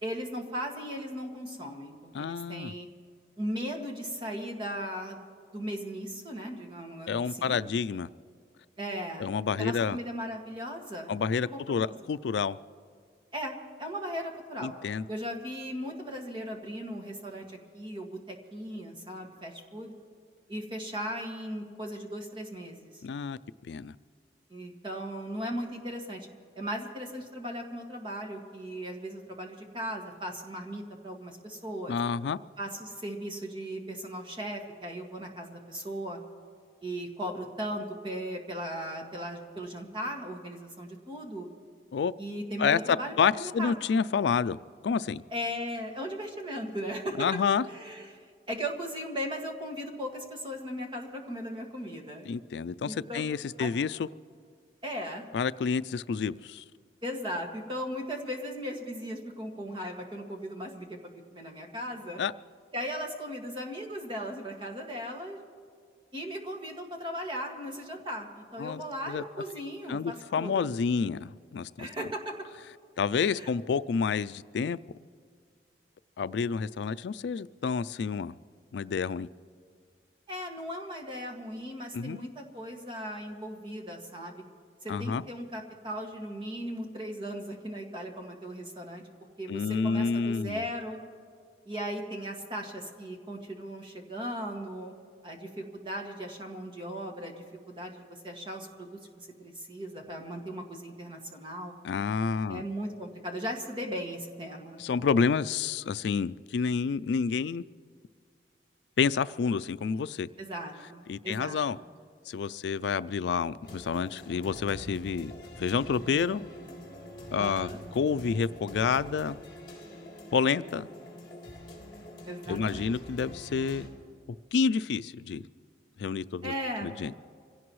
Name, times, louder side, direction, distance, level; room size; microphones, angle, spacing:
voice 1, 0.0-2.9 3.4-5.2 5.5-7.6 8.8-11.1 11.4-12.1 13.3-14.8 15.1-19.9 20.5-23.0 24.5-26.3 26.6-31.9 32.6-36.2 36.8-41.5 42.2-43.7 45.3-47.3 47.7-52.3 52.8-53.2 53.6-53.7 54.8-55.3 57.0-62.2 62.7-65.4 66.1-70.7 71.8-72.3 73.3-73.5 80.3-84.4 84.8-89.0 89.4-91.0 91.7-94.9 95.2-101.8 102.5-104.8 110.4-111.6 117.4-117.8 122.3-122.9 126.4-126.9, equal, 25° right, 1.9 m, -37 dB
voice 2, 2.1-2.7 7.1-8.1 9.2-10.0 11.1-12.6 14.6-15.0 23.0-23.4 23.7-23.9 31.9-32.4 41.9-42.1 42.6-44.6 44.8-45.2 47.2-47.6 52.3-54.0 55.3-56.6 62.2-62.3 68.6-68.8 69.1-69.2 69.9-71.9 73.0-74.8 76.2-78.3 78.7-79.3 81.9-82.2 84.9-85.2 89.5-90.6 101.8-102.6 104.8-107.6 109.0-110.3 111.1-111.8 112.3-115.3 115.6-116.4 117.3-119.4 120.3-120.9 122.5-123.9 124.5-125.4 126.0-126.5 126.8-127.1, left 6 dB, 75° left, 0.3 m, -29 dB
sound 1, 113.6-123.9, left 1 dB, 25° left, 3.3 m, -45 dB
25.5 x 17.0 x 3.1 m
head